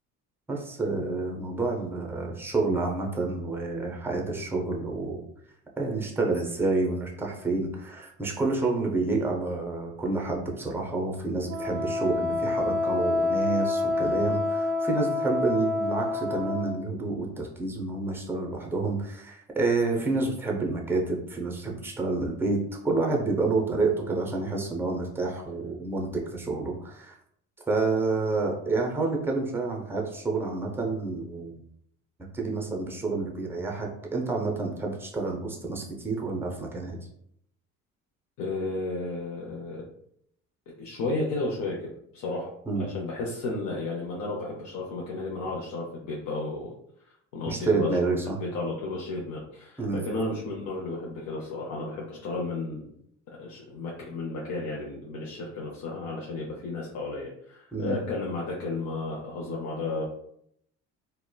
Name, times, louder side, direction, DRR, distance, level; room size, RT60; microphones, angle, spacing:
voice 1, 0.5-5.2 5.8-27.2 27.7-31.6 32.3-37.0 42.7-42.9 47.5-48.4 49.8-50.0 57.7-58.0, right 3 dB, 5° right, 0 dB, 0.6 m, -29 dB
Wind instrument woodwind instrument, 11.5-16.7, left 3 dB, 55° right, 0.5 m, -27 dB
voice 2, 38.4-39.8 40.7-42.5 42.8-46.7 47.3-52.8 53.4-60.0, left 2 dB, 50° left, -3 dB, 0.7 m, -33 dB
3.0 x 2.1 x 2.2 m, 0.71 s
hypercardioid pair, 65°, 40 cm